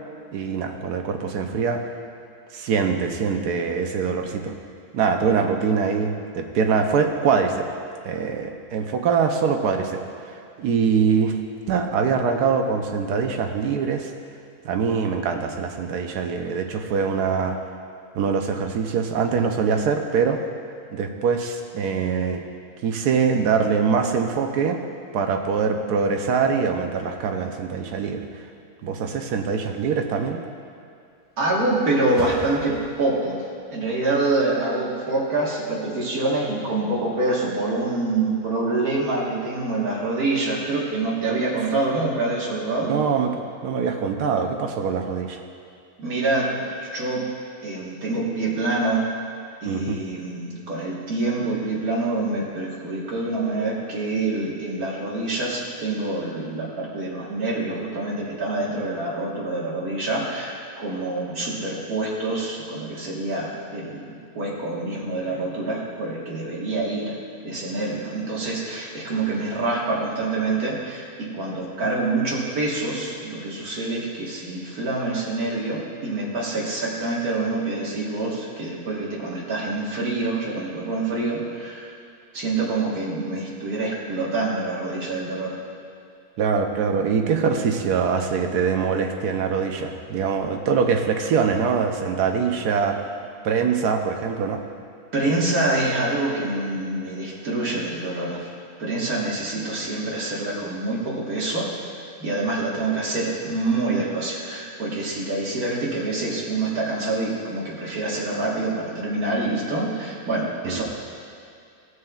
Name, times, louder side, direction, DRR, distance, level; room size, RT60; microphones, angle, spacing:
voice 1, 0.3-1.8 2.5-4.5 4.9-7.7 8.0-11.3 11.7-14.1 14.6-17.6 18.1-20.4 20.9-22.4 22.8-24.8 25.1-28.3 28.8-30.4 41.3-41.4 42.8-45.4 49.6-50.0 86.4-93.0 93.4-94.6 110.7-110.8, right 6 dB, 90° right, 5 dB, 1.3 m, -23 dB
sound 1, 31.2-33.6, left 2 dB, 5° right, 1.3 m, -42 dB
voice 2, 31.4-33.4 33.7-43.0 46.0-46.6 46.9-47.3 47.6-49.1 49.6-67.2 67.4-81.9 82.3-85.6 95.1-98.5 98.8-101.7 102.2-110.8, right 2 dB, 70° right, -4 dB, 1.9 m, -26 dB
16.0 x 6.4 x 2.3 m, 2.4 s
omnidirectional pair, 1.7 m